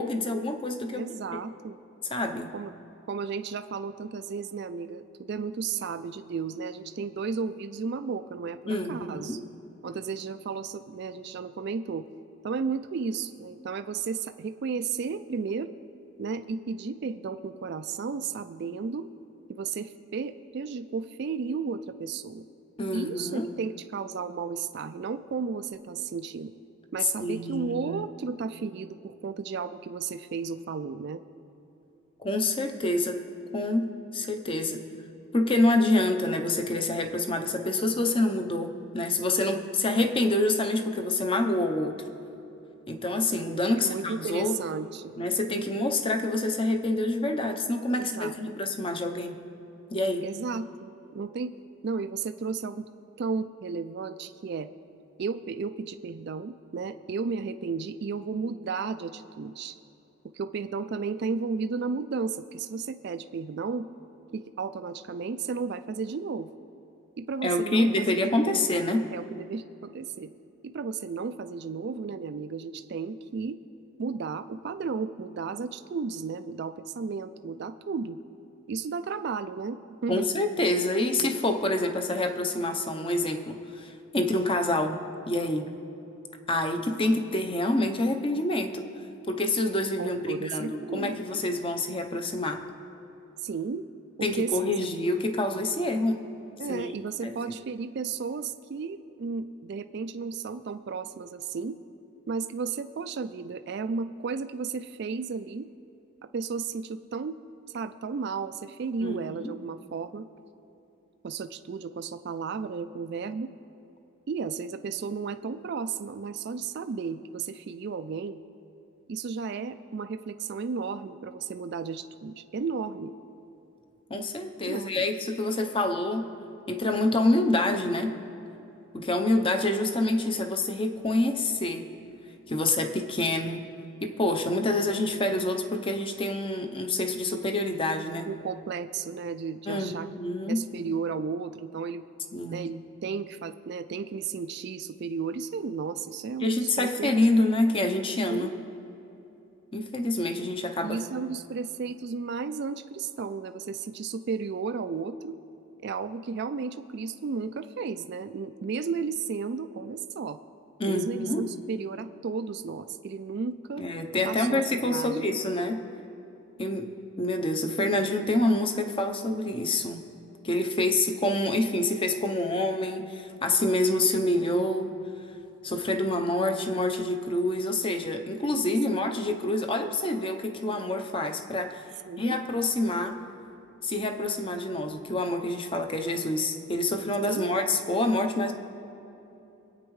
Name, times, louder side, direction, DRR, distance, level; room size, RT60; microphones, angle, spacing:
voice 1, 0.0-1.1 2.1-2.5 8.7-9.4 22.8-23.5 27.0-28.1 32.2-33.2 33.5-34.8 35.3-42.0 42.9-44.5 45.2-49.4 49.9-50.2 67.4-69.1 80.1-85.0 85.3-85.7 86.5-88.9 89.3-92.6 94.2-96.2 96.7-96.9 97.2-97.4 109.0-109.6 124.1-126.3 126.7-128.2 128.9-131.9 132.5-133.6 134.0-138.3 139.7-140.6 142.3-142.7 146.4-148.5 149.7-151.0 160.8-161.5 163.8-165.8 166.6-166.9 167.2-170.0 170.4-174.9 175.6-181.9 182.2-183.2 183.8-188.5, left 2 dB, 25° left, 6 dB, 0.7 m, -27 dB
voice 2, 0.9-1.8 2.5-2.7 3.1-9.4 9.8-12.1 12.4-15.7 16.2-19.1 19.5-22.4 22.9-26.5 26.9-31.2 43.7-45.1 47.9-48.4 50.2-51.5 51.8-52.9 53.2-54.7 55.2-59.8 60.3-63.9 64.3-66.5 67.2-68.7 69.1-70.3 70.6-73.6 74.0-78.2 78.7-80.3 90.0-91.2 93.4-93.9 94.2-94.6 96.6-101.8 102.3-105.7 106.3-107.4 107.7-110.3 111.2-113.5 114.3-118.4 119.1-123.1 124.6-125.0 138.3-140.1 140.5-142.0 142.5-147.1 148.3-148.6 150.8-155.4 155.8-160.4 160.8-163.9 164.3-165.3 178.9-179.0 182.1-182.4 187.3-187.5, right 5 dB, 55° right, 10 dB, 0.3 m, -33 dB
24.0 x 8.9 x 3.2 m, 2.9 s
head